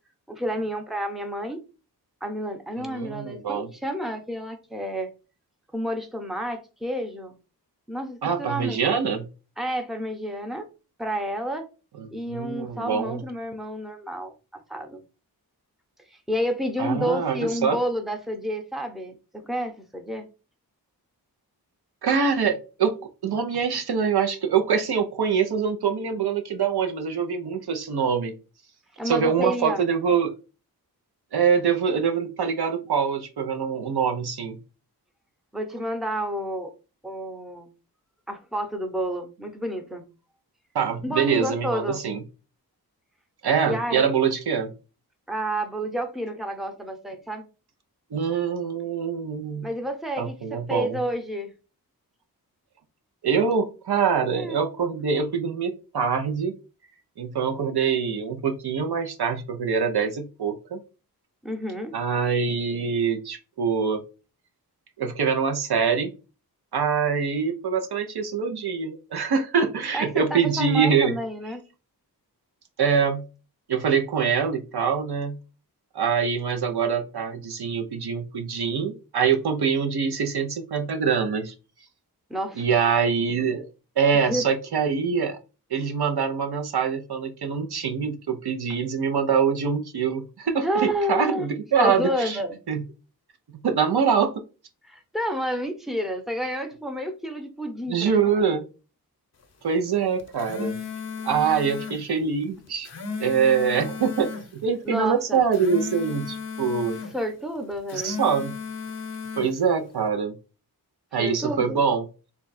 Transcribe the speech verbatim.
um filé mignon pra minha mãe. A Milana, ah, não é a milanese, como que chama? Aquele lá que é com molho de tomate, queijo. Nossa, esqueci ah, o nome. Parmegiana? É, parmegiana pra ela hum, e um salmão bom. pro meu irmão normal, assado. E aí eu pedi um ah, doce, um só. bolo da Sodier, sabe? Você conhece a Sodier? Cara, eu, o nome é estranho, eu acho que eu, assim, eu conheço, mas eu não tô me lembrando aqui da onde, mas eu já ouvi muito esse nome. É Se eu ver uma foto, eu devo... É, eu devo, eu devo estar ligado qual, tipo, vendo o nome, assim. Vou te mandar o, o, a foto do bolo, muito bonito. Tá, um beleza, me manda sim. É, e, aí, e era bolo de quê? A bolo de alpino, que ela gosta bastante, sabe? Hum, Mas e você, o tá, que, que você bom. fez hoje? Eu, cara, hum. eu acordei, eu fui dormir tarde, então eu acordei um pouquinho mais tarde, porque eu acordei era dez e pouca. Uhum. Aí, tipo, eu fiquei vendo uma série, aí foi basicamente isso no dia. Aí eu tá pedi. Com mãe também, né? É, eu falei com ela e tal, né? Aí, mas agora à tardezinha eu pedi um pudim, aí eu comprei um de seiscentos e cinquenta gramas. Nossa. E aí, é, só que aí eles mandaram uma mensagem falando que não tinha do que eu pedi, eles me mandaram o de um quilo. Eu falei, cara, obrigado. Na moral. Não, mas mentira. Você ganhou, tipo, meio quilo de pudim. Juro. Pois é, cara. Ai, eu fiquei feliz. É... Eu fiquei sério, assim, tipo... Sortudo, né? Só. Pois é, cara. Aí isso foi bom.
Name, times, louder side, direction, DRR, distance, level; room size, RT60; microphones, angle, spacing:
voice 1, 0.3-1.6 2.2-5.1 5.7-7.4 7.9-8.8 9.6-10.7 11.0-11.6 12.1-15.0 16.3-20.3 29.0-29.8 35.5-36.7 37.0-37.7 38.3-40.1 41.0-42.0 43.6-44.1 45.3-47.5 49.6-51.5 54.3-54.6 61.4-61.9 69.9-71.6 82.3-82.6 84.1-84.4 90.6-91.5 91.8-92.6 94.9-98.5 104.8-105.4 107.1-108.2 111.2-111.8, equal, ahead, 5 dB, 0.6 m, -30 dB
voice 2, 2.8-3.7 8.2-9.3 12.0-13.2 16.8-17.8 22.0-23.0 23.2-28.3 29.0-30.3 31.3-34.6 40.7-42.2 43.4-44.7 48.1-49.7 50.2-51.0 53.2-56.5 57.2-60.8 61.9-64.0 65.0-66.1 66.7-71.2 72.8-73.2 73.7-75.4 75.9-81.5 82.6-83.7 84.0-85.4 85.7-92.4 92.7-92.8 93.6-94.3 97.9-98.6 99.6-100.7 101.2-102.9 103.2-107.0 107.9-108.5 109.4-110.3 111.1-112.1, right 6 dB, 80° right, 5 dB, 0.7 m, -24 dB
sound 1, 100.2-102.0 102.7-104.5 105.4-107.2 107.8-109.5, left 5 dB, 45° left, 0.6 m, -35 dB
3.7 x 2.3 x 4.0 m, 0.33 s
wide cardioid pair, 85°, 38 cm